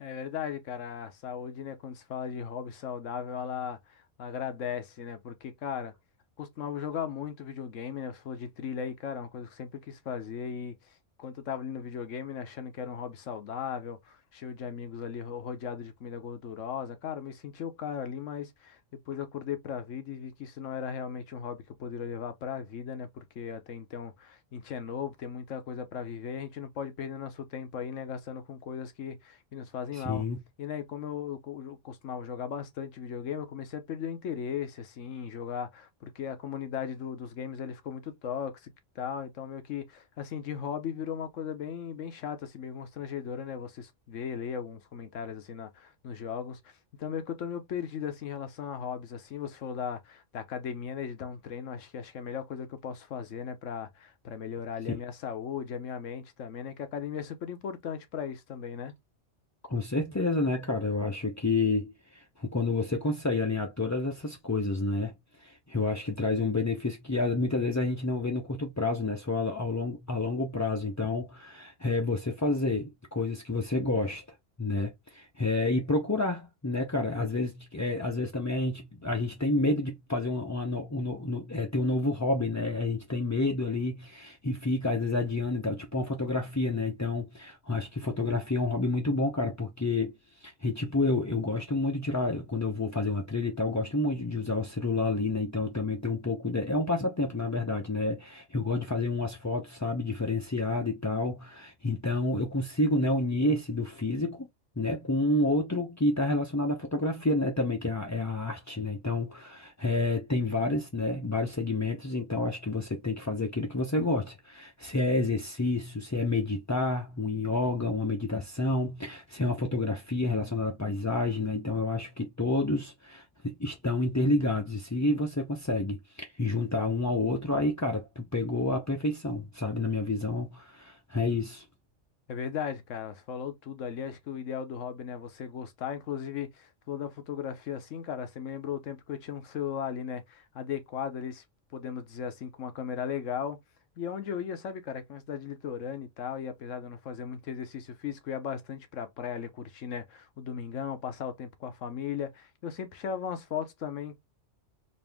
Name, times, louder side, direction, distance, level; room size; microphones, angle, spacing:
voice 1, 0.0-5.9 6.4-10.8 11.2-18.8 19.1-30.2 30.6-46.6 47.0-58.9 132.3-141.4 141.7-143.6 144.0-154.2, left 8 dB, 85° left, 1.2 m, -37 dB
voice 2, 29.9-30.4 54.9-55.0 59.7-65.1 65.4-74.2 74.6-104.5 104.8-131.6, left 2 dB, 20° left, 0.4 m, -29 dB
4.1 x 2.6 x 3.4 m
omnidirectional pair, 1.3 m